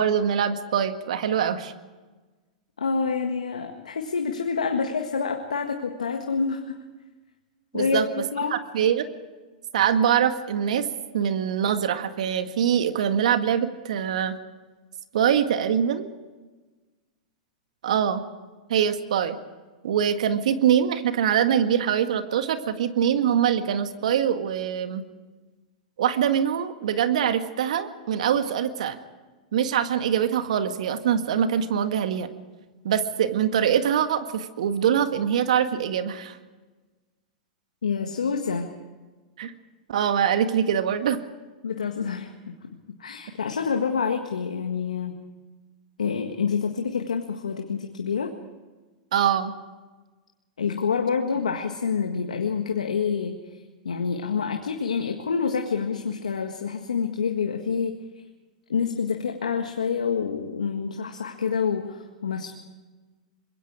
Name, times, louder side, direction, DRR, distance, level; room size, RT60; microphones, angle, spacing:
voice 1, 0.0-1.7 7.7-8.1 8.5-9.1 9.7-10.9 11.1-14.4 15.1-16.1 17.8-18.2 18.7-19.4 19.8-25.0 26.0-29.0 29.5-32.3 32.8-36.4 39.4-39.5 39.9-41.2 49.1-49.5, right 8 dB, 70° right, 9 dB, 1.8 m, -23 dB
voice 2, 2.8-6.8 7.7-8.6 37.8-38.7 41.6-45.2 46.0-48.3 50.6-53.4 53.8-58.0 58.7-62.5, left 5 dB, 85° left, 4 dB, 1.8 m, -27 dB
25.5 x 22.0 x 4.9 m, 1.3 s
hypercardioid pair, 105°, 4 cm